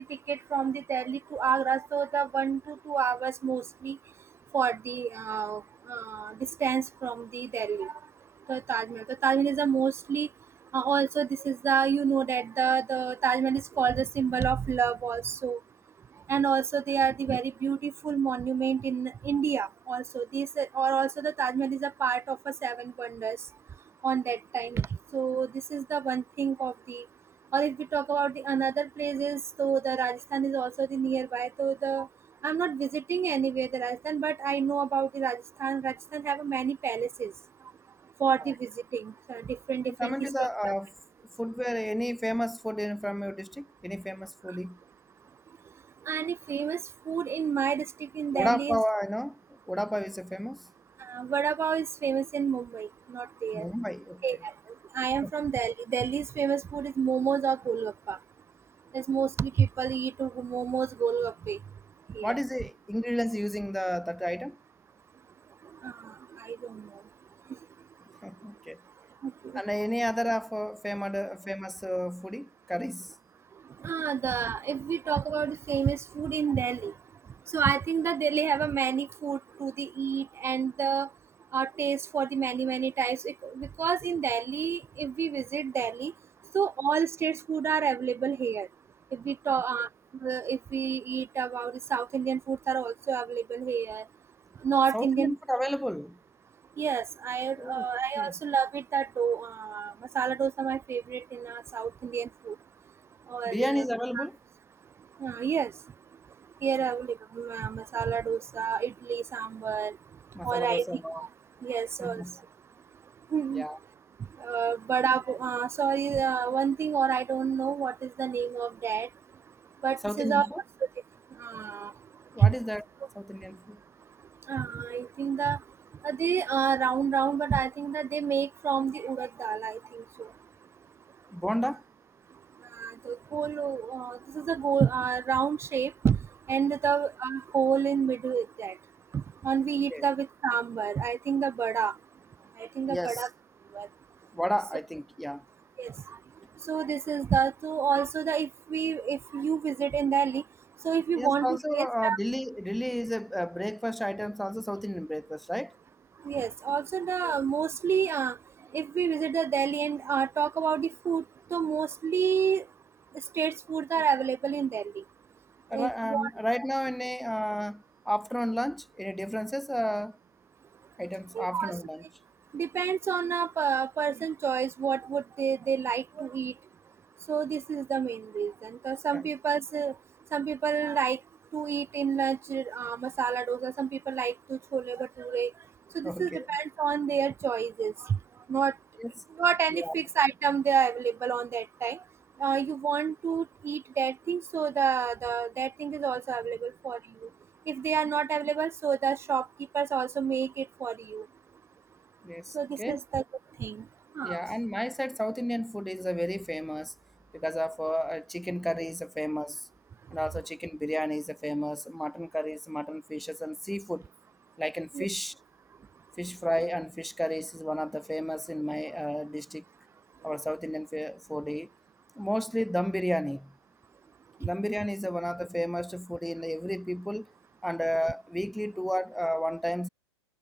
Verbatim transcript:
ticket from the Delhi to Agra, so the one to two hours mostly for the uh, uh, distance from the Delhi. The Taj Mahal. The Taj Mahal is the mostly uh, also this is the you know that the the Taj Mahal is called the symbol of love also, and also they are the very beautiful monument in India. Also this or also the Taj Mahal is a part of a seven wonders on that time. So this is the one thing of the, or if we talk about the another places, so the Rajasthan is also the nearby. So the I'm not visiting anywhere the Rajasthan, but I know about the Rajasthan. Rajasthan have many palaces for the visiting, so different And different coming to the historical. uh, f- footwear, any famous food in from your district? Any famous foodie? And a famous food in my district in Vada Delhi pav, is I know. Vada pav is a famous. uh, vada pav is famous in Mumbai, not there. Mumbai, Eh, okay. I am Okay. from Delhi. Delhi's famous food is momos or golgappa. There's mostly people eat momos, golgappe What here. is the ingredients using the that item? Uh, I don't know. Okay. Okay. And any other of uh, famous famous uh, foodie curries? Ah, the if we talk about the famous food in Delhi, so I think that Delhi have a many food to the eat and the uh, taste for the many many types. Bec- because in Delhi, if we visit Delhi, so all states food are available here. If we talk, uh, uh, if we eat about the South Indian foods are also available here. North South Indian Indian food available. Yes, I Oh, uh, I okay. also love it that do, uh, masala dosa my favorite in uh, South Indian food. Or Biryani uh, is available. uh, yes, here available uh, masala dosa, idli, sambar, or Masala I dosa. think yes Mhm. also. Yeah. uh, bada uh, sorry uh, one thing or I don't know what is the name of that, but this South is Indian food. also uh, What is that South Indian food? uh, I think the uh, they uh, round round, but I think that they make from the urad dal. I think so. Bonda. Uh, the whole uh, this is a goal, uh, round shape, and the uh, hole in middle is that. And we eat Okay. the with sambar. I think the bada. I think the bada Yes. sambar. Vada, So I think. Yeah. yes. So this is the so also the if we if you visit in Delhi, so if you Yes. want to Also, taste uh, the Delhi. Delhi is a, a breakfast items. Also South Indian breakfast, right? yes, also the mostly uh, if we visit the Delhi and uh, talk about the food, so mostly states foods are available in Delhi. If Ri- you And want right now, in a uh, afternoon lunch, any differences? Uh, items it afternoon mostly lunch. depends on a per- person choice what would they, they like to eat. So this is the main reason. So some Yeah. people some people like to eat in lunch uh, masala dosa. Some people like to chole bhature. So this is Okay. depends on their choices. Not Yes. not any Yeah. fixed item they are available on that time. Uh, you want to eat that thing, so the the that thing is also available for you. If they are not available, so the shopkeepers also make it for you. Yes. So this Okay. is the good thing. Huh. Yeah, and my side South Indian food is a very famous because of uh, uh, chicken curry is a famous, and also chicken biryani is a famous, mutton curries, mutton fishes, and seafood like in Yes. fish, fish fry and fish curries is one of the famous in my uh, district. Our South Indian fa- food, is mostly dum biryani. Dum biryani is uh, one of the famous food in every people, and uh, weekly two or uh, one times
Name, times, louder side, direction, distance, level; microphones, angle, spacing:
voice 1, 0.0-4.0 4.5-5.6 5.9-6.3 6.6-7.9 8.5-10.3 10.7-15.6 16.3-23.4 24.0-24.9 25.1-27.0 27.5-32.1 32.4-37.3 38.2-40.5 46.1-48.8 51.0-53.7 54.2-54.5 54.9-58.2 58.9-61.6 62.1-62.4 65.8-65.9 66.4-66.8 69.2-69.3 73.8-76.9 77.5-81.1 81.5-86.1 86.5-88.7 89.1-89.9 90.2-94.0 94.6-95.3 96.8-102.5 103.3-103.8 104.1-104.3 105.2-105.7 106.6-109.9 110.4-110.8 111.1-111.3 111.6-112.2 113.3-113.6 114.4-119.1 119.8-120.5 121.4-121.9 122.4-122.5 124.5-125.6 126.0-130.3 132.8-136.2 136.5-138.7 139.1-141.9 142.6-143.3 143.7-143.9 145.8-145.9 146.7-150.4 150.8-152.2 156.2-158.4 158.7-161.2 161.5-162.6 163.3-165.0 165.7-166.3 171.3-171.7 172.5-176.5 177.3-179.9 180.3-181.2 181.5-185.5 185.9-188.2 188.5-188.7 189.4-192.0 192.4-197.0 197.7-199.5 199.7-201.2 202.5-203.2 203.6-203.8 204.1-204.4 214.9-215.1, right 7 dB, 15° right, 1.6 m, -29 dB
voice 2, 40.0-40.9 41.4-44.8 48.3-49.4 49.7-50.7 53.5-54.2 55.2-55.3 62.2-64.6 68.2-68.8 69.5-73.1 89.5-89.6 94.9-96.1 97.6-97.9 98.2-98.3 103.4-104.4 110.3-111.2 112.0-112.3 113.5-113.8 120.0-120.6 122.3-122.8 123.1-123.8 131.3-131.8 139.9-140.0 142.8-143.3 144.3-145.4 151.2-155.8 157.2-157.3 165.7-170.2 171.0-172.0 179.1-179.2 186.0-186.5 189.0-189.1 189.8-189.9 202.2-203.0 204.2-206.9 207.3-209.7 210.1-214.1 214.6-215.3 216.2-219.6 220.2-221.7 222.1-223.5 224.4-227.3 227.6-229.9, equal, ahead, 1.5 m, -32 dB
hypercardioid pair, 130°, 15 cm